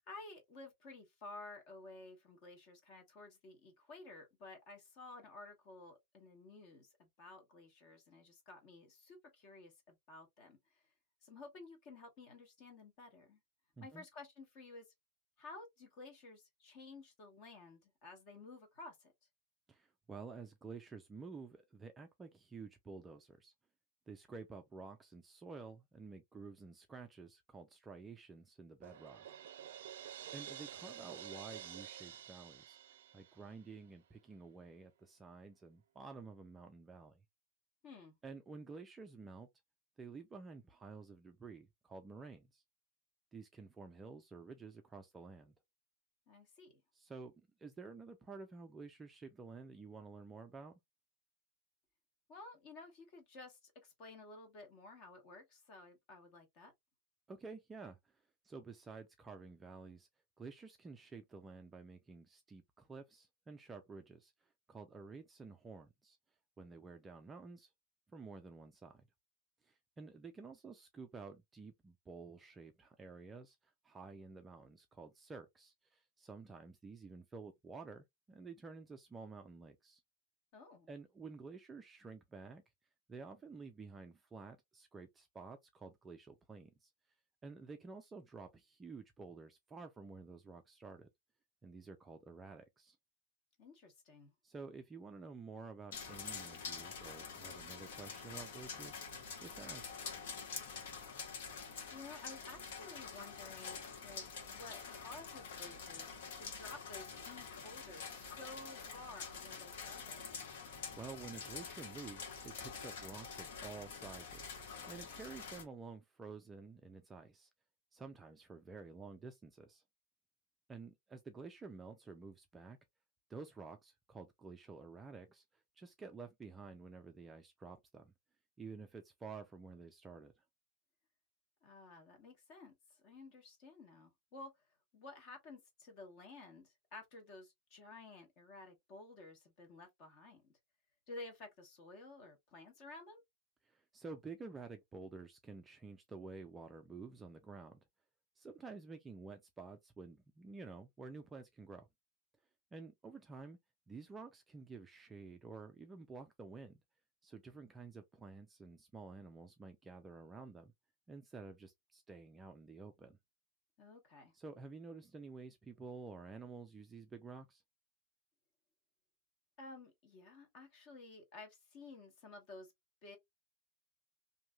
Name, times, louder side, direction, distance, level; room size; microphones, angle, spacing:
voice 1, 0.1-10.8 11.2-13.4 13.8-14.9 15.4-19.1 37.8-38.2 46.3-46.8 52.3-56.7 80.5-80.9 93.6-94.3 101.9-110.2 131.6-134.5 134.9-140.6 141.1-143.2 163.8-164.3 169.6-172.7 173.0-173.2, left 2 dB, 35° left, 1.1 m, -54 dB
voice 2, 19.7-23.5 24.1-29.3 30.3-32.8 33.1-37.2 38.2-39.5 40.0-42.6 43.3-45.5 46.9-50.8 57.3-58.0 58.4-60.1 60.4-64.3 64.7-66.2 66.6-67.7 68.1-69.0 69.6-73.6 73.8-80.0 80.9-82.6 83.1-86.9 87.4-91.1 91.6-93.0 94.4-99.0 99.4-99.9 111.0-114.5 114.9-117.5 117.9-119.8 120.7-122.8 123.3-128.1 128.6-130.3 143.7-147.8 148.4-151.9 152.7-153.6 153.9-156.8 157.2-160.7 161.1-163.2 164.3-167.6, right 4 dB, 10° right, 0.3 m, -51 dB
Crash cymbal, 28.8-33.8, right 10 dB, 80° right, 0.4 m, -50 dB
sound 1, 95.9-115.6, left 5 dB, 70° left, 1.0 m, -47 dB
3.1 x 2.6 x 2.2 m
supercardioid pair, 175°, 0 cm